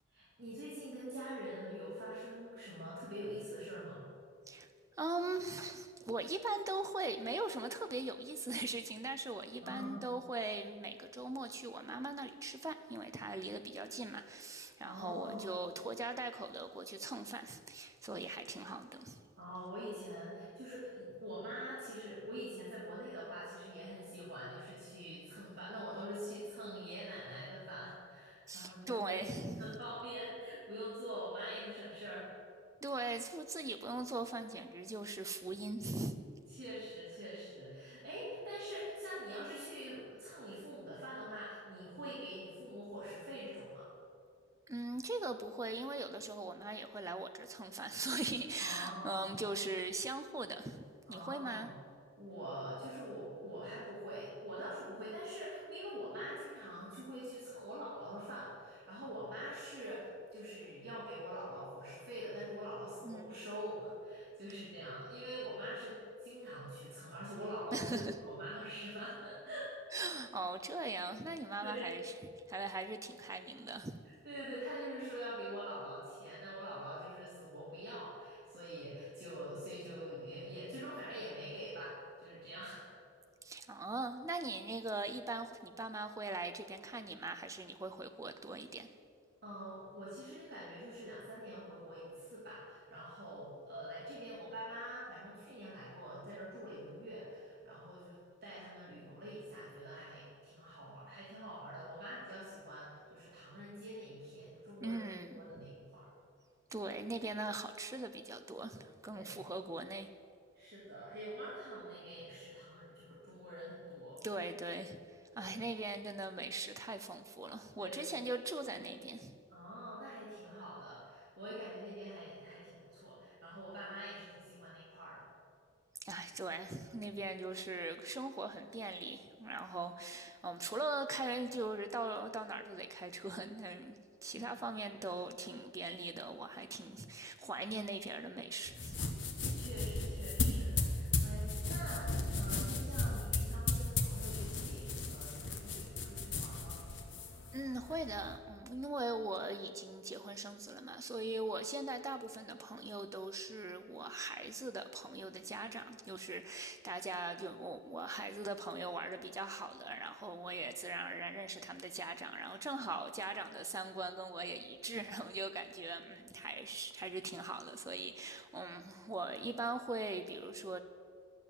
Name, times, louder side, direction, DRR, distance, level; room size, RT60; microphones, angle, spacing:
voice 1, 0.1-4.0 9.6-10.1 14.8-15.6 19.4-29.2 29.6-32.3 36.5-43.9 48.6-49.5 51.1-51.7 52.2-69.8 71.6-71.9 74.2-82.9 89.4-105.0 105.3-106.1 109.1-109.4 110.5-114.2 115.3-115.5 117.8-118.2 119.5-125.3 134.3-134.4 134.9-135.1 139.5-146.8, equal, 55° right, -9 dB, 3.0 m, -45 dB
voice 2, 4.5-19.2 28.5-29.7 32.8-36.2 44.7-51.7 63.0-63.4 67.7-68.2 69.9-72.1 72.5-74.0 83.4-88.9 104.8-105.6 106.7-110.1 114.2-119.3 126.0-139.0 147.5-170.8, right 2 dB, 15° right, 8 dB, 0.6 m, -41 dB
sound 1, 138.7-148.4, left 2 dB, 65° left, 1.2 m, -36 dB
11.5 x 7.2 x 7.9 m, 2.3 s
head